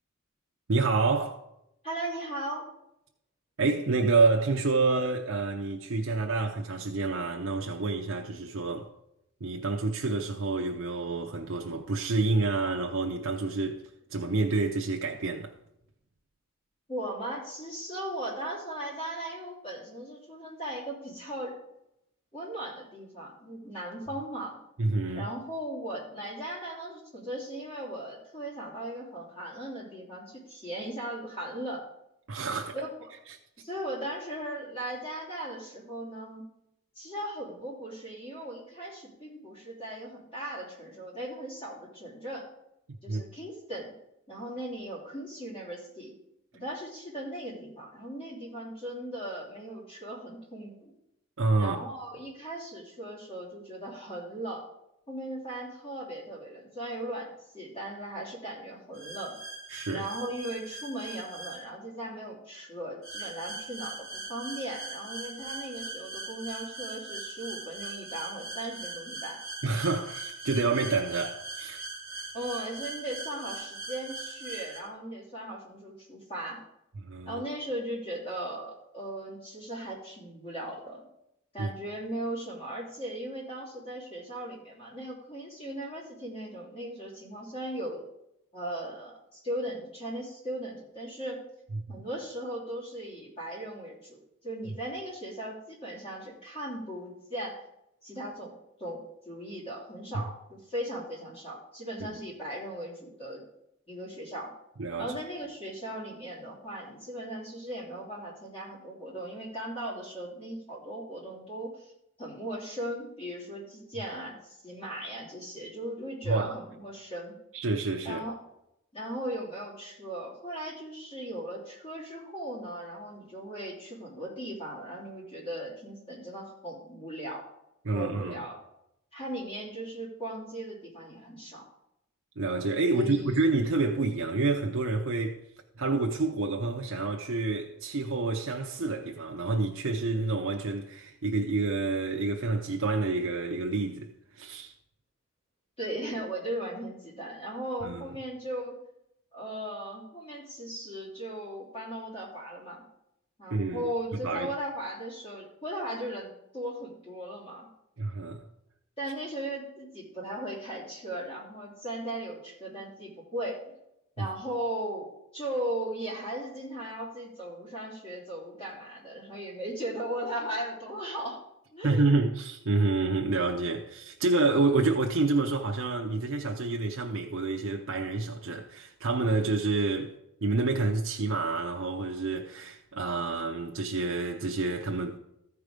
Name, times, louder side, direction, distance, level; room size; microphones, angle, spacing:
voice 1, 0.7-1.4 3.6-8.9 9.4-13.8 14.1-15.5 24.8-25.3 32.3-32.8 33.3-33.4 43.1-43.2 51.4-51.8 59.7-60.1 69.6-71.8 77.0-77.4 81.6-81.7 91.7-91.8 100.1-100.2 102.0-102.1 104.8-105.1 116.3-116.6 117.5-118.2 127.8-128.4 132.4-135.4 135.8-144.1 144.3-144.7 147.8-148.0 153.5-154.5 158.0-158.4 164.2-164.3 171.8-180.1 180.4-185.2, right 3 dB, 70° right, 0.7 m, -28 dB
voice 2, 1.8-2.6 16.9-21.5 22.3-24.6 25.1-31.8 32.7-32.9 33.6-36.4 36.9-42.4 43.0-43.9 44.3-46.1 46.5-50.9 51.6-54.6 55.1-57.3 57.5-59.3 59.9-69.4 72.3-76.6 77.2-81.0 81.5-88.0 88.5-91.4 91.9-94.2 94.4-97.6 98.0-98.5 98.8-99.0 99.2-103.4 103.9-104.5 105.0-111.7 112.2-117.3 118.0-118.4 118.9-127.4 127.9-128.6 129.1-131.6 132.9-133.4 145.8-148.7 149.3-152.8 153.4-156.3 156.5-157.7 159.0-163.6 164.2-165.1 165.3-171.4 171.7-172.0, right 1 dB, 30° left, 3.3 m, -37 dB
sound 1, 58.9-61.6 63.0-74.8, right 3 dB, ahead, 2.4 m, -40 dB
14.0 x 4.8 x 5.1 m
head